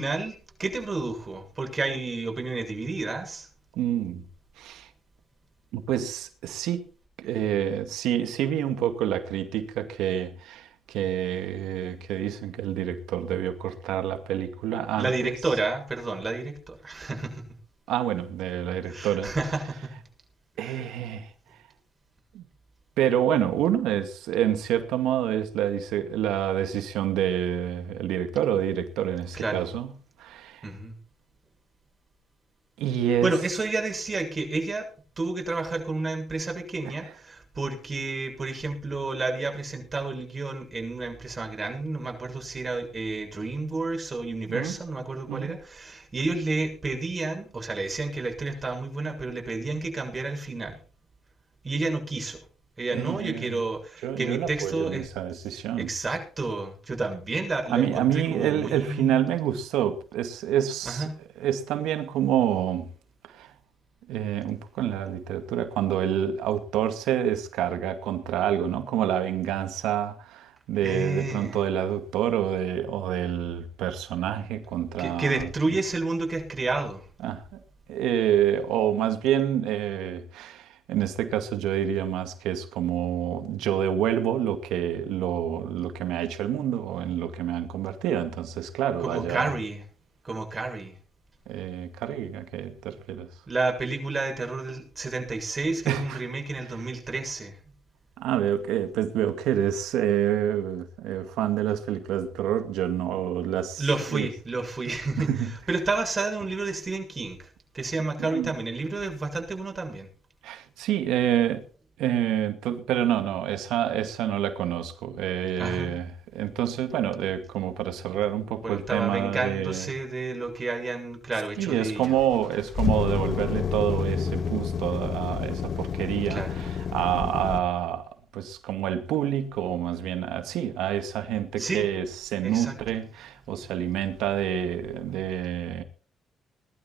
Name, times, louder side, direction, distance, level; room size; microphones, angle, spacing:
voice 1, 0.0-3.5 15.0-17.4 18.9-19.9 20.6-20.8 29.3-29.7 30.6-30.9 33.2-34.9 35.2-50.8 51.6-52.4 52.8-55.0 55.8-59.2 60.9-61.1 70.8-71.6 75.0-77.0 89.0-89.8 90.2-90.9 93.5-97.6 103.8-107.5 107.7-110.1 115.6-115.9 118.6-122.1 126.3-126.5 131.6-131.9 132.4-133.0, right 3 dB, 30° right, 7.1 m, -30 dB
voice 2, 3.7-4.3 4.6-4.9 5.7-6.9 7.2-15.3 17.9-19.3 20.6-21.3 22.3-22.5 23.0-29.9 30.2-30.7 32.8-33.3 36.8-37.0 44.5-44.8 45.3-45.6 52.9-53.6 54.0-55.9 57.7-61.1 61.4-62.9 63.3-63.5 64.1-75.5 77.2-77.6 77.9-89.5 91.5-93.3 95.9-96.2 96.6-96.8 98.2-103.9 104.1-104.3 105.2-105.5 108.2-108.5 110.4-111.6 112.0-119.9 121.6-135.8, right 10 dB, 90° right, 2.1 m, -28 dB
sound 1, 122.0-127.6, left 6 dB, 50° left, 2.0 m, -29 dB
19.5 x 12.0 x 4.5 m
cardioid pair, 90°, 0 cm